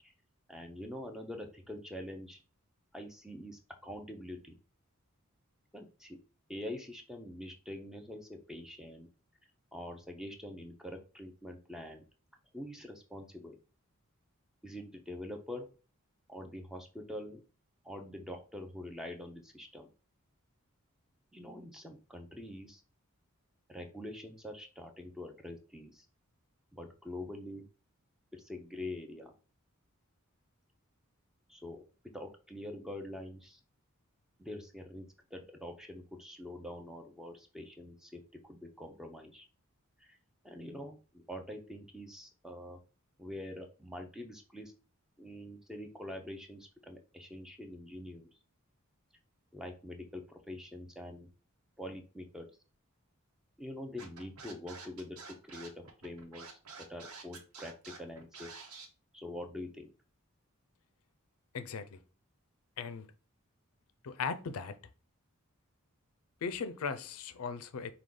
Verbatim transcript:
And you know, another ethical challenge I see is accountability. When ch- A I system misdiagnoses a patient or suggests an incorrect treatment plan, who is responsible? Is it the developer or the hospital or the doctor who relied on the system? You know, in some countries, regulations are starting to address these, but globally, it's a gray area. So, without clear guidelines, there's a risk that adoption could slow down or worse, patient safety could be compromised. And you know, what I think is uh, where multidisciplinary collaborations become essential engineers, like medical professions and polymakers. You know, they need to work together to create a framework that are both practical and safe. So, what do you think? Exactly. And to add to that, patient trust also a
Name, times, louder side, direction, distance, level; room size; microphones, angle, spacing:
voice 1, 0.5-2.4 2.9-4.5 5.7-6.2 6.5-9.1 9.7-12.0 12.5-13.5 14.6-15.7 16.3-17.4 17.8-19.9 21.3-22.8 23.7-26.1 26.7-27.7 28.3-29.3 31.5-31.9 32.1-33.6 34.4-38.2 38.5-39.5 40.0-40.2 40.4-42.8 43.2-44.7 45.2-48.3 49.5-51.3 51.8-52.5 53.6-56.5 56.8-58.5 59.1-59.9, left 1 dB, ahead, 0.5 m, -45 dB
Scratching (performance technique), 54.0-58.9, right 4 dB, 90° right, 1.0 m, -49 dB
voice 2, 61.5-62.0 62.8-63.1 64.0-64.7 66.4-67.9, left 5 dB, 75° left, 0.4 m, -38 dB
4.8 x 2.3 x 3.7 m
head